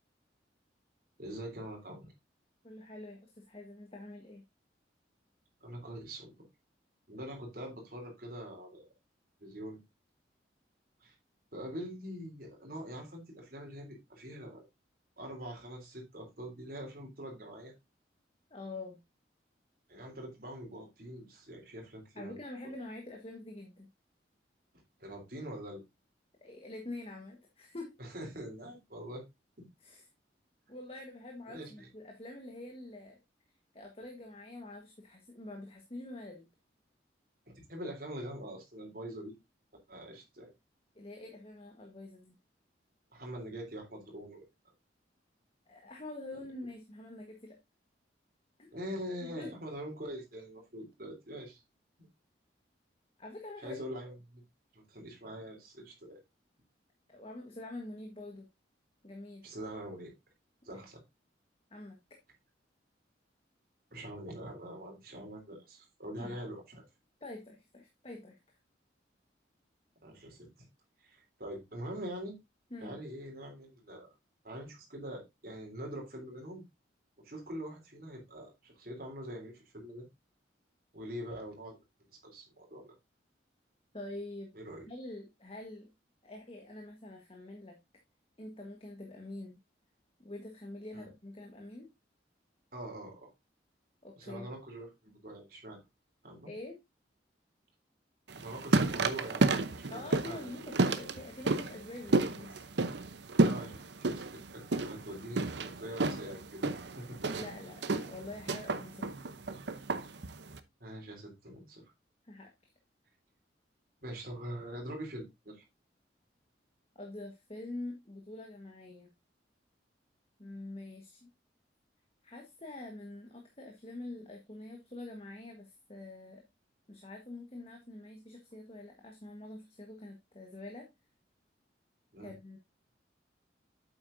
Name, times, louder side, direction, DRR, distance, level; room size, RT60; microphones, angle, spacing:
voice 1, 1.2-2.1 5.6-6.3 7.1-8.9 9.4-9.8 11.0-11.1 11.5-14.6 15.2-17.7 19.9-22.4 25.0-25.8 28.0-29.2 29.6-29.7 31.5-31.9 37.7-39.3 39.9-40.5 43.1-44.5 48.7-51.6 53.6-54.4 54.7-56.2 59.4-60.1 60.6-61.0 63.9-66.8 70.0-70.5 71.0-72.4 72.8-74.1 74.4-76.6 77.2-80.0 80.9-81.8 82.2-82.9 84.5-84.9 90.9-91.1 92.7-93.3 94.2-95.8 96.2-96.5 98.4-100.5 103.4-106.6 106.9-107.1 110.8-111.8 114.0-115.6 132.1-132.3, equal, 50° right, 1 dB, 3.5 m, -44 dB
voice 2, 2.6-4.4 18.5-19.0 22.1-23.9 26.4-27.9 29.8-30.1 30.7-33.2 33.7-36.5 40.9-42.4 45.7-47.6 48.6-48.7 49.2-49.5 53.2-53.8 57.1-58.5 59.0-59.5 60.7-60.8 61.7-62.0 66.2-66.3 67.2-68.4 72.7-73.0 83.9-84.5 84.9-85.9 86.2-87.8 88.4-89.6 90.2-91.9 94.0-94.6 96.4-96.8 99.9-102.6 103.6-103.8 107.3-109.1 112.2-112.7 116.9-119.1 120.4-121.3 122.2-126.4 126.9-130.9 132.2-132.6, left 2 dB, 30° left, 2 dB, 1.5 m, -46 dB
sound 1, 98.3-110.6, right 2 dB, 70° right, 0.8 m, -31 dB
8.7 x 8.1 x 2.7 m, 0.21 s
head